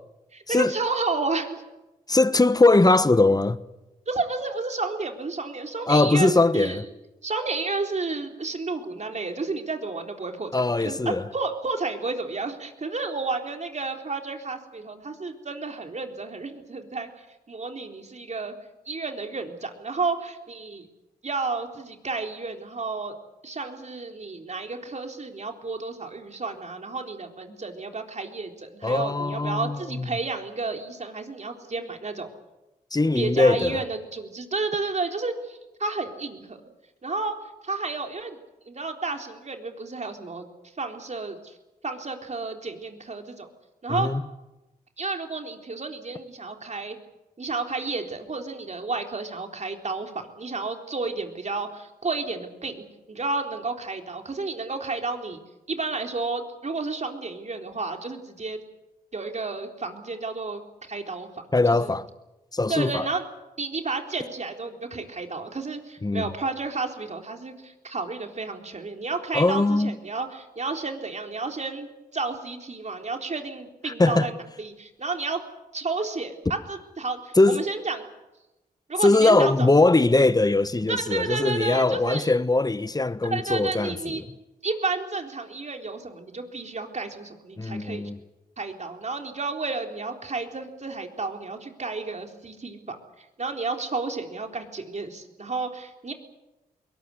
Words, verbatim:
这个超好玩。是 Two Point Hospital 吗？不是不是不是双点，不是双点，双点啊、呃、不是双点，双点医院是新鹿谷那类的，就是你再怎么玩都不会破产。哦、呃，也是、啊、破破产也不会怎么样。可是我玩的那个 Project Hospital， 它是真的很认真很认真在模拟你是一个医院的院长，然后你要自己盖医院，然后像是你哪一个科室你要拨多少预算啊，然后你的门诊你要不要开夜诊，还有你要不要自己培养一个医生，还是你要直接买那种别家医院的组织？对对对对对，就是它很硬核。然后它还有，因为你知道大型医院里面不是还有什么放射放射科、检验科这种，然后、嗯、因为如果你比如说你今天你想要开你想要开夜诊，或者是你的外科想要开刀房，你想要做一点比较贵一点的病，你就要能够开刀。可是你能够开刀，你一般来说，如果是双点医院的话，就是直接有一个房间叫做开刀房。开刀房，手术房。对对，然后你你把它建起来之后，你就可以开刀了。可是没有、嗯、Project Hospital， 它是考虑的非常全面。你要开刀之前，哦、你要你要先怎样？你要先照 C T 嘛，你要确定病灶在哪里，然后你要抽血啊，这好，这我们先讲。这是那种模拟类的游戏，就是了就是你要完全模拟一项工作这样子。对对对，你你一般正常医院有什么，你就必须要盖出什么，你才可以开刀。嗯、然后你就要为了你要开这这台刀，你要去盖一个 C T 房，然后你要抽血，你要盖检验室，然后你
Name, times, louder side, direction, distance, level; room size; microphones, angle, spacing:
voice 1, 0.3-1.6 4.1-6.8 7.2-17.1 17.5-18.5 18.9-20.9 21.2-23.1 23.4-32.3 33.2-36.6 37.0-38.4 38.7-40.5 40.8-41.6 41.8-43.5 43.8-44.1 45.0-47.0 47.4-55.4 55.7-58.6 59.1-61.9 62.7-63.3 63.6-75.4 75.7-78.0 78.9-79.7 80.9-82.3 83.3-84.2 84.6-88.1 88.6-96.1, right 3 dB, 45° right, 3.9 m, -31 dB
voice 2, 2.1-3.6 5.9-6.8 10.5-11.2 28.8-30.1 32.9-33.8 43.9-44.2 61.5-62.1 62.5-63.1 66.0-66.3 69.3-70.0 73.8-74.3 77.4-77.6 79.0-84.3 87.6-88.2, left 2 dB, 25° left, 1.3 m, -21 dB
22.5 x 18.5 x 9.6 m
supercardioid pair, 50°, 17 cm